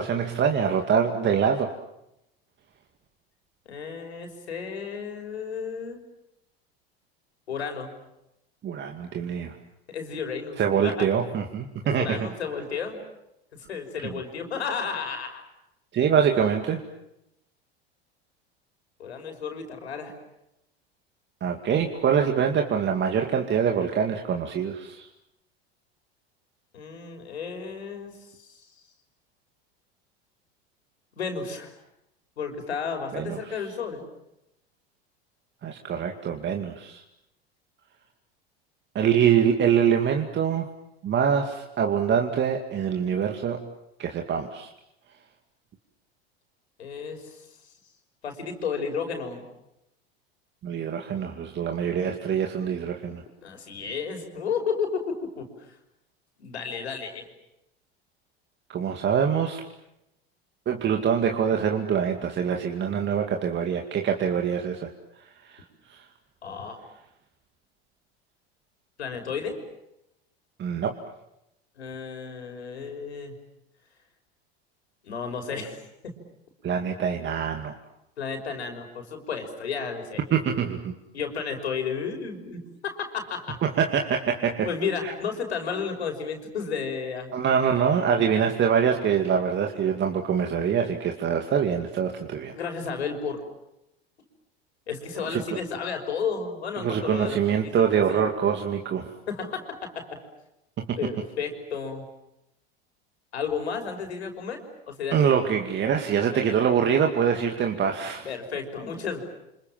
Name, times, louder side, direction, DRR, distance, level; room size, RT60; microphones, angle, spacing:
voice 1, 0.0-1.7 8.6-9.5 10.6-12.3 14.0-14.2 15.9-16.8 21.4-25.1 33.1-33.4 35.6-37.0 38.9-40.7 41.0-43.6 44.0-44.7 50.6-53.2 58.7-59.7 60.7-64.9 65.4-65.6 65.9-66.0 70.6-70.9 76.6-77.8 80.3-80.9 83.6-84.7 85.0-85.1 87.3-92.5 95.2-95.4 96.8-99.1 100.8-101.0 105.1-108.3, right 7 dB, 35° right, 4 dB, 2.4 m, -24 dB
voice 2, 3.7-6.0 7.5-7.9 9.9-11.1 11.9-13.0 13.5-15.4 19.0-20.1 26.7-28.1 28.4-28.7 31.2-31.8 32.4-34.0 46.8-47.4 48.2-49.4 53.4-55.5 56.4-57.3 66.4-66.8 69.0-69.6 71.8-73.3 75.0-76.1 78.2-80.3 81.1-83.6 84.6-87.6 88.1-88.3 92.5-93.4 94.9-97.8 98.1-98.3 99.3-100.2 101.0-102.0 103.3-105.4 108.3-109.2, left 6 dB, 90° left, 4 dB, 5.7 m, -32 dB
30.0 x 26.5 x 7.5 m, 0.86 s
hypercardioid pair, 90°, 32 cm